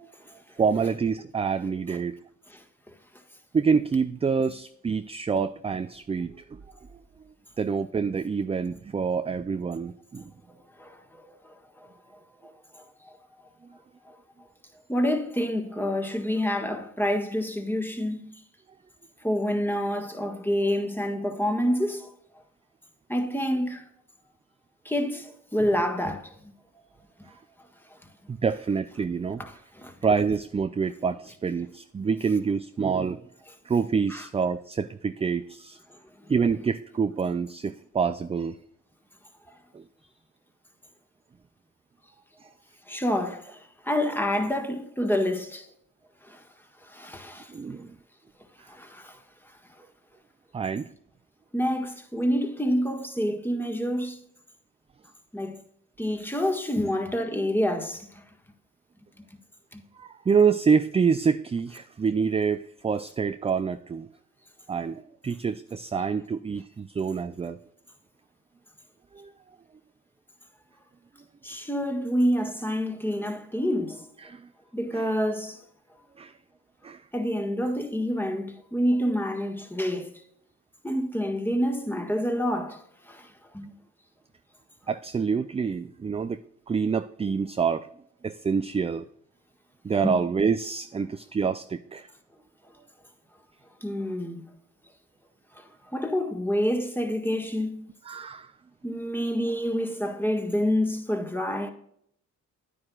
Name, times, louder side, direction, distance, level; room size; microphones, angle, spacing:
voice 1, 0.6-2.2 3.5-6.6 7.6-10.3 28.3-29.4 30.0-33.2 33.6-35.8 36.3-38.6 39.7-39.8 42.4-42.5 47.5-47.9 50.5-50.9 60.0-64.1 64.7-67.6 69.1-69.3 74.2-74.5 74.9-75.1 76.2-76.3 76.8-77.0 84.9-86.4 86.7-87.9 88.2-89.1 89.8-92.1 98.1-98.5, right 5 dB, 20° right, 0.3 m, -27 dB
voice 2, 10.8-11.9 12.4-13.1 14.1-14.2 14.9-18.4 19.2-22.1 23.1-23.8 24.8-26.3 29.4-29.9 34.1-34.3 36.2-36.3 42.9-45.6 46.2-46.4 46.8-47.5 48.7-49.2 51.5-54.2 55.3-55.6 56.0-58.1 59.7-59.8 71.4-74.0 74.7-75.6 77.1-80.1 80.8-83.7 90.0-90.2 93.8-94.4 95.5-95.6 95.9-97.8 98.8-101.7, equal, 5° left, 1.5 m, -28 dB
9.8 x 9.7 x 2.3 m
cardioid pair, 70°, 34 cm